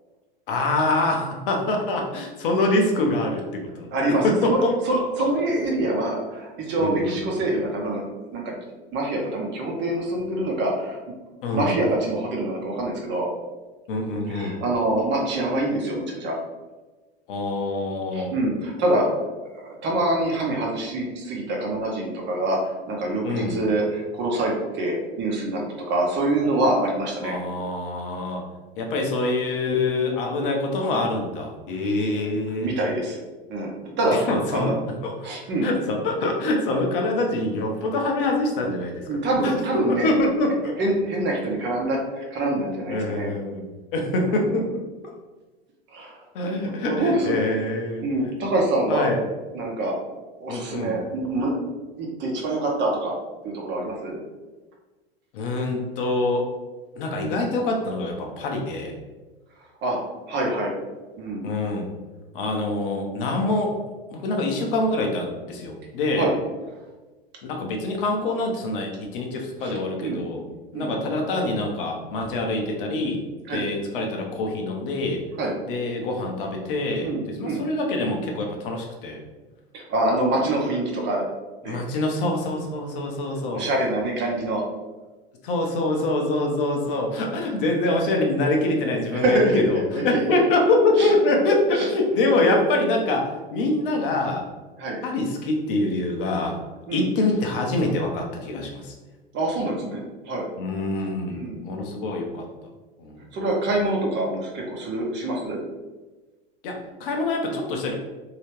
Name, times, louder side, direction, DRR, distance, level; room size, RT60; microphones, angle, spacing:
voice 1, 0.5-5.3 6.8-7.2 11.4-11.7 13.9-14.6 17.3-18.3 23.2-23.6 27.2-28.4 28.8-32.7 34.1-34.8 35.0-35.3 35.6-39.1 39.4-39.6 39.9-40.7 42.9-43.7 43.9-44.8 46.3-48.0 48.9-49.2 50.5-51.0 55.3-56.5 57.0-58.9 61.4-61.9 62.3-63.8 64.1-66.3 67.4-70.4 70.7-73.2 73.5-75.2 75.7-77.1 77.4-79.2 81.6-83.6 85.4-94.5 95.0-96.6 96.9-98.9 100.6-102.5 103.0-103.2 106.6-107.9, left 2 dB, 60° left, 1 dB, 0.8 m, -25 dB
voice 2, 3.9-8.0 8.3-8.5 8.9-11.0 11.5-13.3 14.3-16.4 18.1-19.0 19.5-25.6 25.9-27.4 31.7-31.8 32.6-33.2 33.5-34.2 34.5-34.8 35.2-35.7 39.1-40.1 40.8-43.3 44.2-44.6 45.9-46.2 46.6-47.4 48.0-49.1 49.5-50.0 50.4-51.6 52.0-53.1 53.4-54.2 59.8-60.0 60.3-60.7 61.2-61.5 66.2-66.3 69.6-69.7 70.0-70.2 70.7-70.9 73.5-73.7 75.4-75.5 77.0-77.6 79.7-81.2 81.6-81.8 83.5-84.6 89.1-90.3 91.0-91.2 91.7-91.9 92.4-92.6 93.1-93.2 93.8-93.9 94.8-95.0 96.9-97.1 99.3-100.5 101.3-101.6 103.3-105.6, right 1 dB, 35° right, -1 dB, 1.0 m, -25 dB
3.2 x 2.8 x 3.1 m, 1.2 s
figure-of-eight pair, 85°, 30 cm